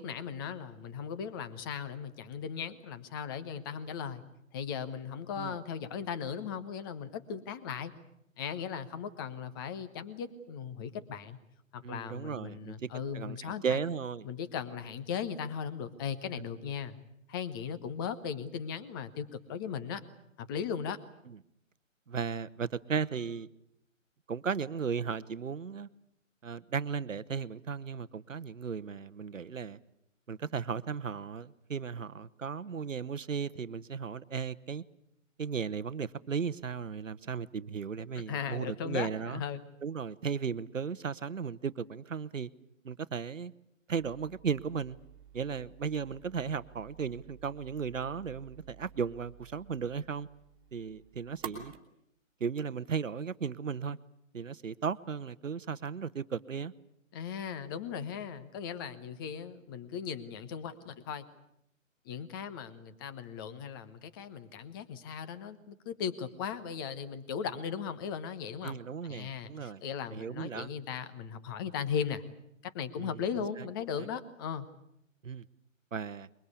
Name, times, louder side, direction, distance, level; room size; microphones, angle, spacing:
voice 1, 0.0-4.2 4.5-7.9 8.4-11.4 11.7-13.8 14.2-16.9 17.3-20.0 20.4-21.0 38.3-39.6 57.1-61.2 62.1-68.8 69.0-72.2 72.6-74.7, left 7 dB, 15° left, 1.0 m, -37 dB
voice 2, 11.8-14.3 16.3-16.5 21.3-21.4 22.1-23.5 24.3-25.9 26.4-29.8 30.3-34.8 35.4-39.4 39.8-42.5 42.8-43.5 43.9-45.0 45.3-50.3 50.7-51.7 52.4-54.0 54.3-56.7 68.6-69.8 70.1-70.7 73.0-73.7 74.0-74.1 75.2-75.4 75.9-76.3, right 6 dB, 70° right, 1.0 m, -36 dB
sound 1, 44.0-51.8, right 8 dB, 10° right, 3.2 m, -51 dB
23.0 x 22.5 x 8.3 m
figure-of-eight pair, 140°, 40 cm